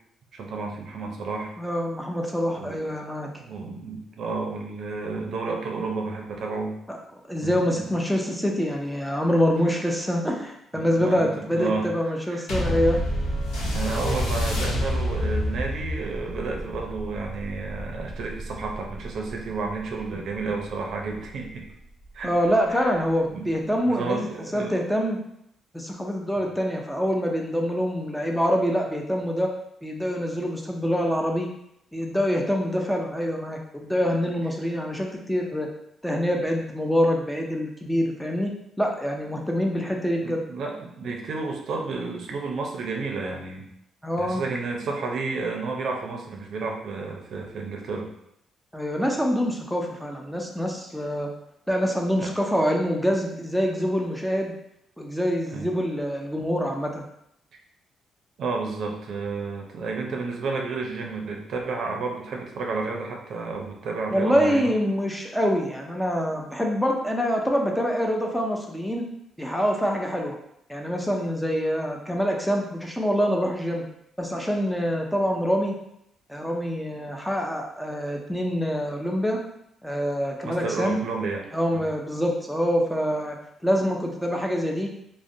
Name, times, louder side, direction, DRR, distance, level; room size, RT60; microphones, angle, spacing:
voice 1, 0.3-1.5 2.6-2.8 3.4-6.8 7.4-7.9 10.7-11.2 11.5-12.4 13.7-21.7 22.1-22.3 22.7-22.9 23.3-24.7 39.3-39.4 40.2-43.7 44.2-48.1 52.2-52.3 55.5-55.7 58.4-64.7 80.4-81.5 81.7-81.8, right 4 dB, 65° right, 1 dB, 0.4 m, -31 dB
voice 2, 1.6-3.3 6.9-7.0 7.3-13.0 22.2-25.2 25.7-29.5 29.8-31.5 31.9-35.7 36.0-38.5 38.8-40.4 44.0-44.4 48.7-51.3 51.7-54.5 55.0-57.0 64.1-69.1 69.4-70.4 70.7-73.8 74.2-75.8 76.3-79.4 79.8-81.0 81.5-83.4 83.6-84.9, equal, ahead, 1 dB, 0.4 m, -25 dB
sound 1, 12.5-21.3 22.0-22.1, equal, 80° left, 0.6 m, -29 dB
2.4 x 2.0 x 2.6 m, 0.77 s
cardioid pair, 90°, 0 cm